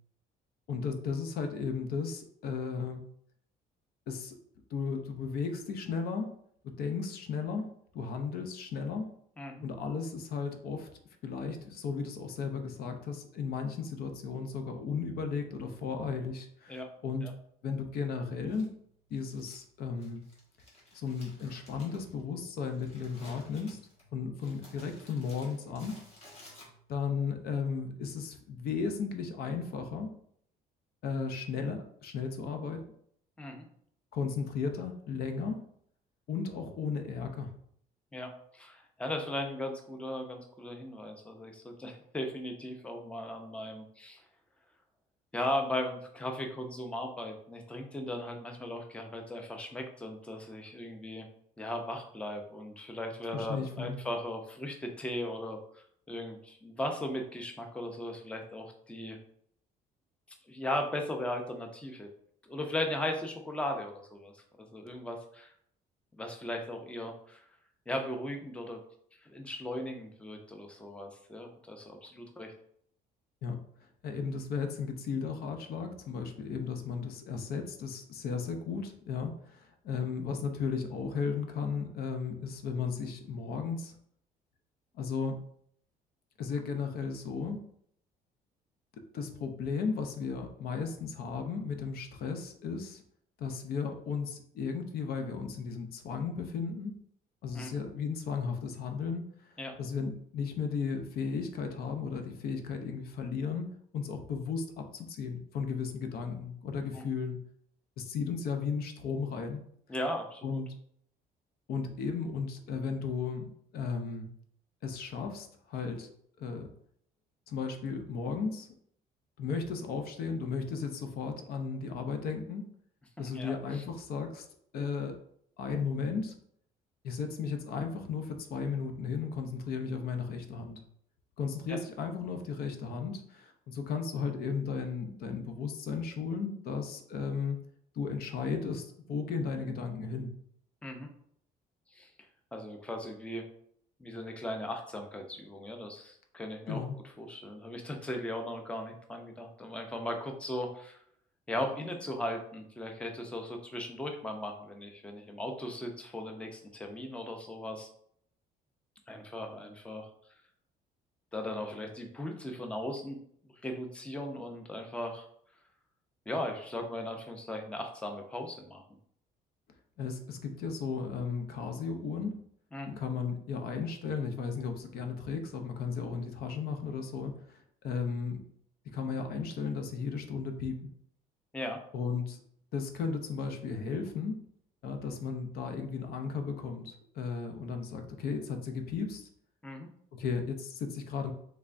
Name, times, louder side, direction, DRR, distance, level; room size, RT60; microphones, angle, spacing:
voice 1, 0.7-3.0 4.1-4.4 4.7-6.3 6.6-7.7 7.9-9.1 9.6-10.9 11.2-18.7 19.1-20.2 20.9-23.8 24.1-26.0 26.9-30.1 31.0-32.8 34.1-35.6 36.3-37.5 53.3-54.0 73.4-73.6 74.0-83.9 84.9-85.5 86.4-87.6 89.1-93.0 93.4-97.0 97.4-99.5 99.8-107.4 108.0-109.6 110.4-110.8 111.7-114.3 114.8-116.1 116.4-116.7 117.5-118.7 119.4-122.7 123.2-124.5 124.7-125.2 125.6-126.4 127.0-130.8 131.4-137.6 137.9-140.3 146.7-146.9 170.0-172.4 173.0-178.4 178.9-180.9 181.9-182.4 182.7-184.4 184.8-189.3 190.1-191.3, left 5 dB, 65° left, 6 dB, 0.6 m, -35 dB
Crumpling crinkling, 18.5-27.1, left 1 dB, 40° left, 1.3 m, -56 dB
voice 2, 38.1-44.2 45.3-51.3 51.6-59.2 60.5-62.1 62.4-64.4 64.7-65.5 66.2-67.4 67.9-68.8 69.2-72.5 97.5-97.8 99.6-99.8 106.9-107.0 109.9-110.6 123.2-123.8 131.7-131.8 140.8-141.1 141.9-142.1 142.5-143.4 144.0-146.8 147.2-151.0 151.5-157.9 159.1-160.1 161.3-163.2 163.6-165.3 166.3-168.8 172.7-173.0 181.5-181.8 189.6-189.9, left 1 dB, 5° left, 3 dB, 0.5 m, -38 dB
3.4 x 3.3 x 2.5 m, 0.66 s
cardioid pair, 110°, 17 cm